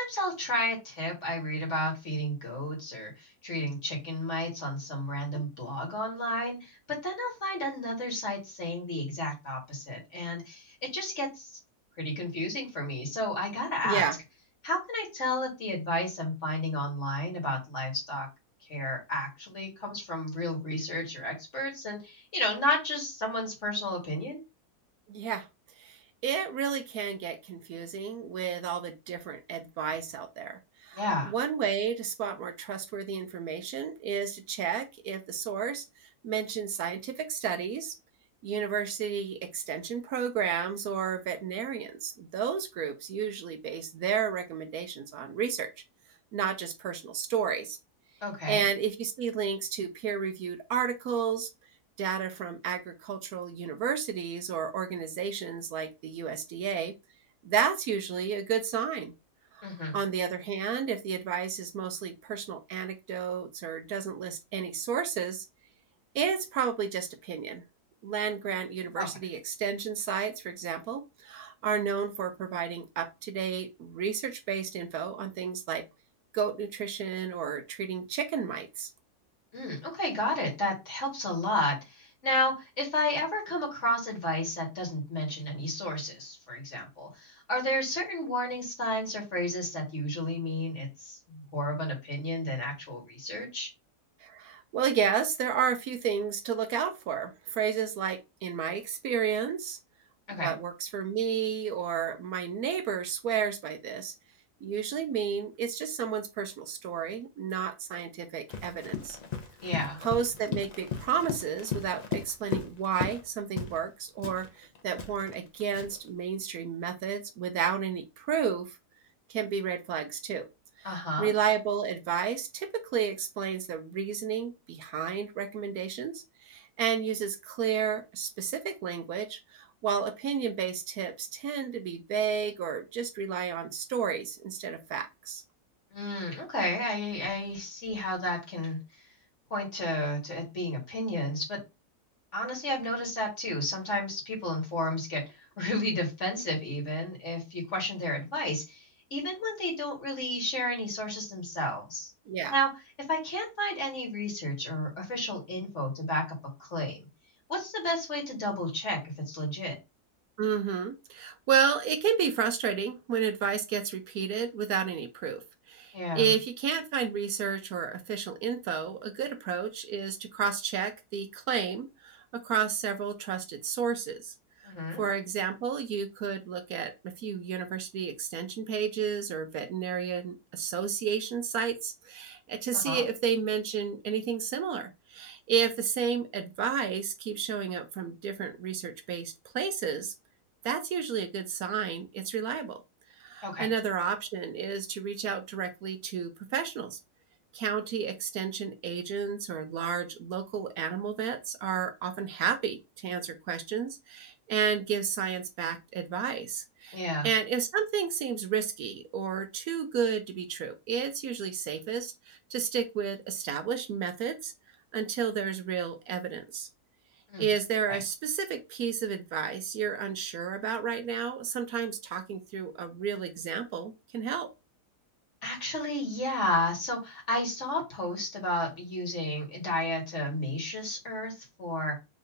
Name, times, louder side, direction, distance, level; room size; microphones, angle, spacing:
voice 1, 0.0-6.8 7.0-11.6 12.0-14.1 14.6-18.3 18.7-24.4 30.9-31.3 48.2-48.6 59.6-60.0 69.0-69.1 79.5-93.7 100.3-100.5 109.6-110.0 120.8-121.3 135.9-138.8 139.5-141.6 142.3-145.2 145.6-152.1 152.5-152.7 153.1-157.0 157.5-159.7 165.9-166.3 174.6-175.0 182.7-183.0 193.4-193.7 206.9-207.3 217.3-217.5 217.9-218.0 225.4-231.3 231.6-232.0, left 1 dB, 50° left, 1.8 m, -32 dB
voice 2, 13.8-14.2 25.1-25.5 25.8-35.8 36.2-38.0 38.4-45.7 46.3-47.8 48.5-51.5 52.0-56.9 57.4-59.1 59.5-59.7 59.9-65.5 66.1-67.6 68.0-75.8 76.3-78.9 94.2-99.8 100.3-104.1 104.6-109.2 110.0-118.8 119.3-120.5 120.8-135.4 152.3-152.5 160.4-174.3 174.6-190.1 190.6-192.8 193.2-197.0 197.5-214.5 214.9-216.7 217.4-224.5, right 7 dB, 75° right, 1.0 m, -32 dB
Run, 108.5-113.3 113.6-113.8 114.2-116.1, left 6 dB, 75° left, 0.3 m, -36 dB
3.7 x 2.7 x 3.5 m
omnidirectional pair, 1.7 m